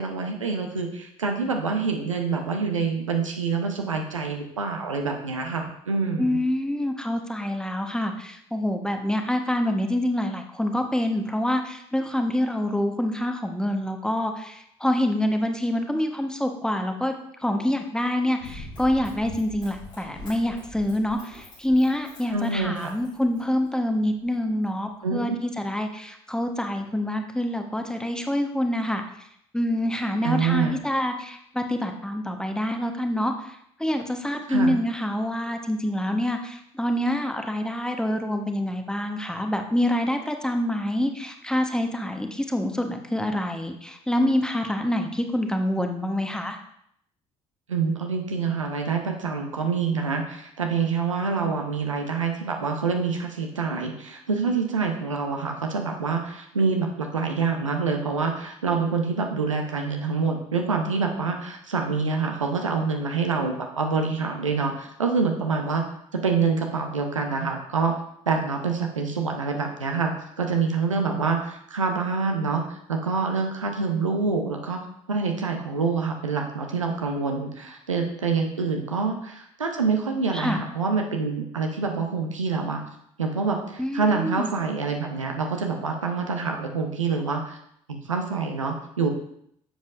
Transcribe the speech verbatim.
รางวัลให้ตัวเอง มันคือการที่แบบว่าเห็นเงินแบบว่าอยู่ในบัญชีแล้วมันสบายใจหรือเปล่า อะไรแบบเนี้ยค่ะ อือืม ม เข้าใจแล้วค่ะ โอ้โฮ แบบเนี้ย อาการแบบนี้จริง ๆ หลาย ๆ คนก็เป็น เพราะว่าด้วยความที่เรารู้คุณค่าของเงิน แล้วก็พอเห็นเงินในบัญชีมันก็มีความสุขกว่า แล้วก็ของที่อยากได้เนี่ย ก็อยากได้จริง ๆ แหละ แต่ไม่อยากซื้อเนาะ ทีเนี้ยอใยชา่กจะถาค่มะ คุณเพิ่มเติมนิดหนึ่งเนาะ เอพื่อทอ ี่จะได้เข้าใจคุณมากขึ้น แล้วก็จะได้ช่วยคุณน่ะค่ะ อืม หาแนอวทางที่า จะปฏิบัติตามต่อไปได้แล้วกันเนาะ ก็อยากจะทราบคนิด่หนึ่งะ นะคะว่าจริง ๆ แล้วเนี่ย ตอนเนี้ยรายได้โดยรวมเป็นยังไงบ้างคะ? แบบมีรายได้ประจำไหม? ค่าใช้จ่ายที่สูงสุดน่ะคืออะไร? แล้วมีภาระไหนที่คุณกังวลบ้างไหมคะ? อืม เอาจริง ๆ อะค่ะ รายได้ประจำก็มีนะ แต่เพียงแค่ว่าเราอะมีรายได้ที่แบบว่า เขาเรียกมีค่าใช้จ่าย คือค่าใช้จ่ายของเราอะค่ะ ก็จะแบบว่ามีแบบหลากหลายอย่างมากเลย เพราะว่าเราเป็นคนที่แบบดูแลการเงินทั้งหมด ด้วยความที่แบบว่าสามีอะค่ะ เขาก็จะเอาเงินมาให้เราแบบว่าบริหารด้วยเนาะ ก็คือเหมือนประมาณว่าจะเป็นเงินกระเป๋าเดียวกันน่ะค่ะ ก็แบ่งเนาะเป็นสัดเป็นส่วน อะไรแบบเนี้ยค่ะ ก็จะมีทั้งเรื่องแบบว่าค่าบ้านเนาะ แล้วก็เรื่องค่าเทอมลูก แล้วก็ค่าใช้จ่ายของลูกอะค่ะเป็นหลักเนาะที่เรากังวล แต่ แต่อย่างอื่นก็น่าจะไม่ค่อยมีอะไรค่คะ ่ะ เพราะว่ามันเป็นอะไรที่แบบว่าคงที่แล้วอะ อย่างพวกแบบอืค่าน้ำค่าม ไฟ อะไรแบบเนี้ย เราก็จะแบบว่าตั้งมาตรฐานไว้คงที่เลยว่า อย่างค่าไฟเนาะอยู่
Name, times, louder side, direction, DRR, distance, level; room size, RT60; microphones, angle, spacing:
voice 1, 0.0-6.4 22.3-22.9 25.0-25.4 30.2-30.7 34.5-34.8 47.7-65.8 66.1-67.9 68.3-70.1 70.4-72.6 72.9-74.8 75.1-82.8 83.2-87.6 87.9-89.1, right 4 dB, 85° right, 3 dB, 0.8 m, -26 dB
voice 2, 6.2-17.1 17.4-29.0 29.5-46.6 80.3-80.6 83.8-84.5, left 1 dB, 5° left, 4 dB, 1.0 m, -26 dB
Run, 18.4-23.7 24.2-24.3, left 1 dB, 85° left, 2.9 m, -43 dB
10.0 x 7.3 x 2.5 m, 0.71 s
figure-of-eight pair, 55°, 16 cm